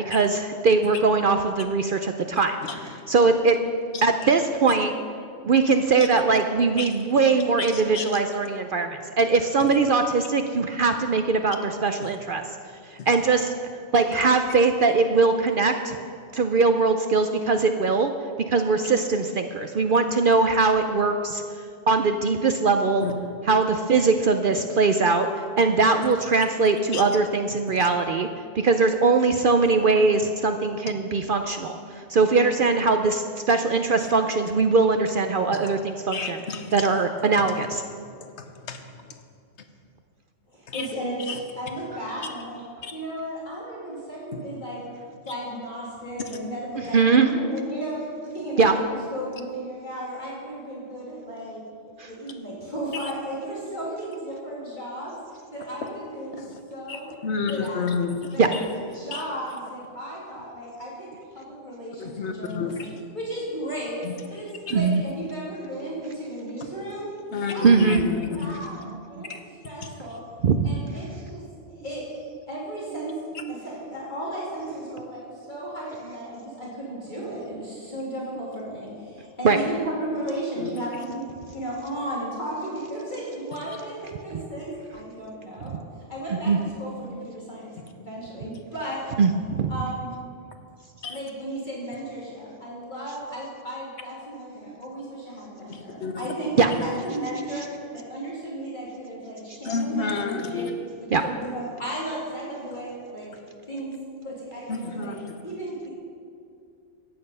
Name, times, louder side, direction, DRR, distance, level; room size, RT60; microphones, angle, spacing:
voice 1, 0.1-2.6 3.1-3.6 4.0-4.9 5.4-12.4 13.1-13.5 13.9-16.0 16.3-18.1 18.5-21.4 21.9-23.0 23.5-25.3 25.6-28.3 28.6-36.4 36.7-37.8 46.9-47.3 48.6-48.7 52.0-52.1 58.4-58.5 64.7-65.0 67.6-68.0 70.4-70.7 73.4-73.5 79.4-79.6 85.7-85.8 86.5-86.6 89.2-89.7 96.6-96.7 101.1-101.2, right 4 dB, 55° right, 7 dB, 0.6 m, -21 dB
voice 2, 2.7-3.1 3.9-4.3 6.8-6.9 7.6-8.2 12.0-12.1 13.0-13.1 23.0-23.1 26.9-27.0 27.7-27.8 35.5-35.7 36.1-36.9 38.0-39.2 40.7-40.9 41.3-41.4 42.8-42.9 53.0-53.1 55.8-55.9 56.4-56.6 56.9-58.6 59.1-59.2 62.0-62.9 64.0-64.2 64.7-64.8 67.3-68.6 69.3-69.4 80.5-80.7 91.0-91.2 95.7-96.3 96.8-97.0 99.6-100.7 104.7-105.4, left 5 dB, 60° left, 6 dB, 1.2 m, -31 dB
voice 3, 40.5-42.6 42.9-44.8 45.2-48.8 49.1-51.6 52.1-56.4 56.7-57.1 57.5-57.9 58.3-62.9 63.1-64.5 64.7-67.1 67.5-67.9 68.2-69.3 69.6-70.2 70.6-72.0 72.5-73.2 73.5-85.7 86.1-87.7 88.0-89.1 89.7-90.2 91.1-97.7 97.9-100.7 101.2-103.3 103.7-105.2 105.4-105.9, right 1 dB, 35° left, -6 dB, 2.6 m, -34 dB
14.5 x 9.0 x 5.4 m, 2.4 s
omnidirectional pair, 1.3 m